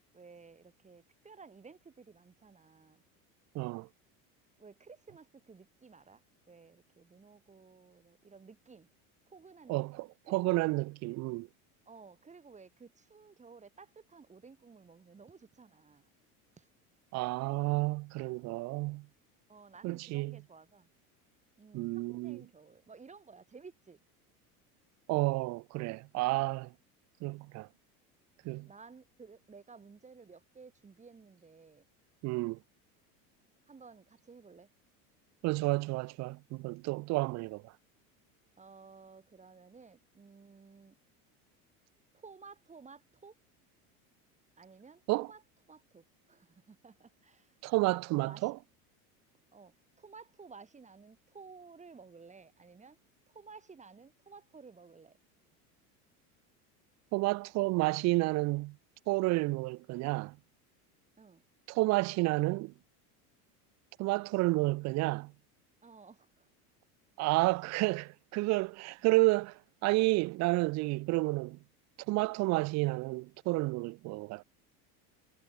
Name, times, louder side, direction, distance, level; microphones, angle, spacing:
voice 1, 0.1-3.0 4.6-6.2 6.5-8.9 9.3-10.5 11.9-16.1 16.6-16.7 19.5-20.9 21.6-24.0 28.6-31.8 33.7-34.7 38.6-41.0 42.1-43.3 44.6-45.4 45.7-48.5 49.5-53.0 53.3-55.2 61.2-61.4 65.8-66.5, right 5 dB, 15° right, 1.3 m, -55 dB
voice 2, 3.5-3.9 9.7-11.5 17.1-19.1 19.8-20.4 21.7-22.4 25.1-26.7 27.2-27.7 28.4-28.7 32.2-32.6 35.4-37.7 45.1-45.3 47.6-48.6 57.1-58.8 59.1-60.4 61.7-62.7 64.0-65.3 67.2-71.6 72.1-74.4, right 22 dB, 40° right, 0.4 m, -30 dB
hypercardioid pair, 95°, 45 cm